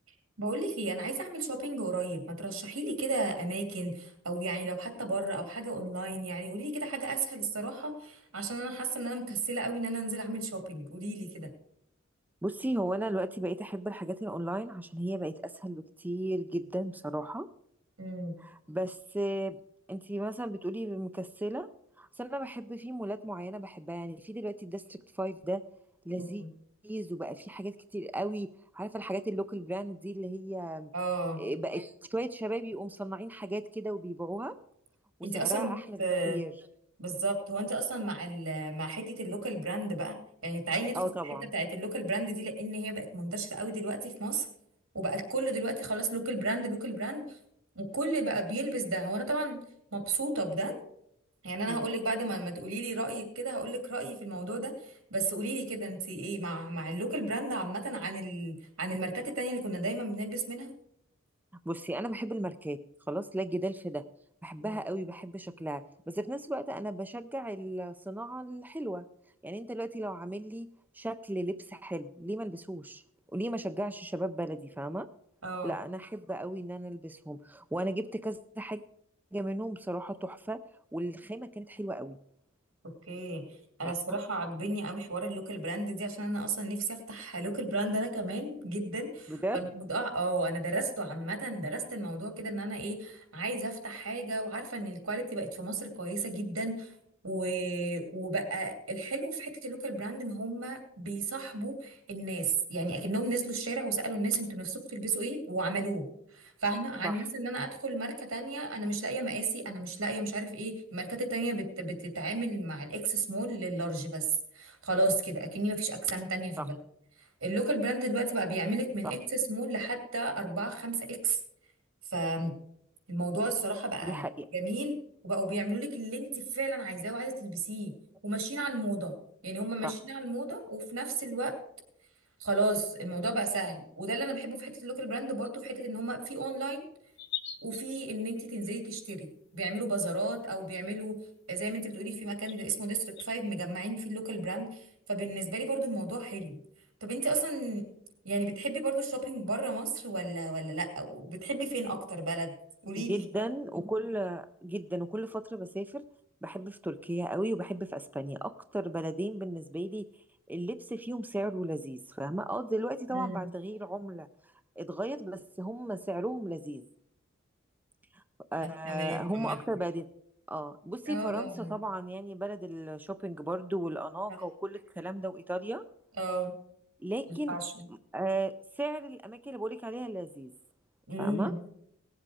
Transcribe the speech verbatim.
بقولك ايه، انا عايزه اعمل شوبينج قريب. ما ترشحي لي كده اماكن، او يعني لو حتى بره او حاجه اونلاين. يعني قولي لي كده حاجه اسهل الصراحه، عشان انا حاسه ان انا مكسله قوي ان انا انزل اعمل شوبينج. قولي لي كده. بصي، هو انا دلوقتي بقيت احب الحاجات الاونلاين عشان هي بقت اسهل بكتير جدا بصراحة. امم. بس آه، انتي مثلا بتقولي مكسلة. بس انا بحب في مولات معينة بحبها، يعني في دلوقتي الديستريكت خمسة ده امم. لذيذ، وبقى في حاجات كتير قوي. عارفة الحاجات اللوكال براند دي اللي هي آه، اه. بقت شوية شباب يقوموا مصنعين حاجات كده وبيبيعوها، انت وسعرها اصلا احلى بت... بكتير. بالظبط. هو انت اصلا مع ال... مع حته اللوكال براند بقى، يعني تعالي ندخل اه في الحته طبعا. بتاعت اللوكال براند دي، لان هي بقت منتشره قوي دلوقتي في مصر. وبقى الكل دلوقتي خلاص لوكال براند لوكال براند، والكل بقى بيلبس ده، وانا طبعا مبسوطه بده. يعني انا هقول لك بعد ما ما تقولي لي رايك كده، هقول لك رايي في الموضوع ده. بس قولي لي كده، انت ايه مع مع اللوكال براند عامه، عن ال... عن الماركات التانيه اللي كنا دايما بنلبس منها؟ بصي، انا بحب الماركات، خلاص لا جدال في ده. بحبها قوي، بحب شكلها، بس في نفس الوقت انا بشجع الصناعه الحلوه. يعني انت دلوقتي لو عامل لي شكل لبس حلو، ليه ما البسوش؟ وليه ما شجعش شباب بلدي؟ فاهمه؟ لا، اه. انا احب قوي ان انا البسهم. وانا جبت كذا حاجه منهم بصراحه تحفه، والخامه كانت حلوه قوي. اوكي. انا الصراحه عاجبني قوي حوار اللوكال براند دي، عشان انا اصلا نفسي افتح لوكال براند انا كمان جدا. بجد. فالموضوع اه انا درسته عامه، درست الموضوع كده ان انا ايه، عايزه افتح حاجه، وعارفه ان الكواليتي بقت في مصر كويسه جدا. و... وبقى الحلو في حته اللوكال براند ان هم بيصاحبوا الناس، يعني اكنهم نزلوا الشارع وسالوا الناس انتوا نفسكم تلبسوا ايه وعملوه. فاهمه؟ عن صح. مثلا ان انا ادخل ماركه تانية، انا مش لاقيه مقاسي، انا مش لاقيه مش عارف ايه. الماركات التانية بت... بتتعامل مع الاكس سمول لللارج بس. خلاص كده اكني مفيش اجسام تانية في صح. البلد. اللوكال براند دلوقتي بقى بيعملك من صح. اكس سمول لحتى أربعة خمسة اكس. فالموضوع الصراحة دي بقى حقيقه. جميل، وبقوا بيعملوا لك اللي انت فعلا عايزاه وعايزه تلبسيه، وماشيين على الموضة. يعني هم ماشيين صح. على الموضة، وفي نفس الوقت خلاص الموضوع بقى سهل. وده اللي انا بحبه في حته اللوكال براند برضه، في حته ان هم في اونلاين، وفي ان انت تنزلي تشتري. بيعملوا بازارات، او بيعملوا زي ما انت بتقولي في مكان اسمه ديستريكت خمسة مجمعين في اللوكال براند. فبالنسبه لي برضو الموضوع حلو. طب انت اصلا يعني بتحبي برضو الشوبينج بره مصر، ولا ولا لا؟ بتحبي فين اكتر بلد؟ قولي لي. جدا، وكل جدا وكل فترة بسافر. بحب في تركيا قوي، وبحب في اسبانيا، اكتر بلدين بالنسبة لي اللبس فيهم سعره لذيذ. فاهمة؟ اه دلوقتي طبعا بعد امم. تغيير عملة اتغير، بس هم سعرهم لذيذ. آه تمام. هم اكتر اه. بلدين. اه بصي، فرنسا اه. طبعا يعني بلد الشوبينج برضو والاناقة صح. وكل الكلام ده، وايطاليا. اه. لكن الفاشن. آه سعر الاماكن اللي بقولك عليها لذيذ. فاهمة؟ امم.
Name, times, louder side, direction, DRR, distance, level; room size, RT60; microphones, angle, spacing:
voice 1, 0.4-11.5 18.0-18.3 26.2-26.5 30.9-31.4 35.2-35.7 36.0-36.4 37.0-44.4 44.9-47.4 47.7-49.6 49.9-50.7 51.4-60.7 75.4-75.7 83.1-83.4 83.8-96.9 97.2-106.0 106.3-114.3 114.5-116.7 117.4-121.4 122.1-122.5 123.1-124.2 124.5-125.0 125.2-127.9 128.2-129.1 129.4-131.6 132.4-136.9 137.6-141.2 141.5-146.6 147.0-147.9 148.2-152.5 152.8-153.2 163.1-163.5 168.8-169.6 171.1-171.7 176.2-176.5 177.5-177.8 181.1-181.6, right 2 dB, 85° right, 5 dB, 2.7 m, -33 dB
voice 2, 12.4-17.5 18.4-19.6 19.9-21.7 22.0-25.6 26.1-26.4 26.8-30.9 31.3-34.6 35.2-36.0 36.3-36.5 40.9-41.5 51.7-51.9 61.7-62.8 63.1-64.0 64.4-69.1 69.4-70.7 70.9-73.0 73.3-75.1 75.6-78.8 79.3-80.6 80.9-82.2 83.8-84.2 89.3-89.7 107.0-107.3 116.6-116.7 119.0-119.1 124.0-124.3 129.8-129.9 153.0-156.0 156.4-160.1 160.5-164.3 164.8-166.9 168.1-168.2 168.5-170.1 170.5-175.8 177.0-177.6 178.1-180.5 181.2-181.5, right 1 dB, 10° right, 9 dB, 0.4 m, -35 dB
sound 1, 137.2-138.0 139.1-139.2 140.3-140.4 140.7-140.8 141.8-141.9 142.5-142.6 143.1-143.3, left 11 dB, 55° left, 2.3 m, -39 dB
18.0 x 7.6 x 4.8 m, 0.74 s
head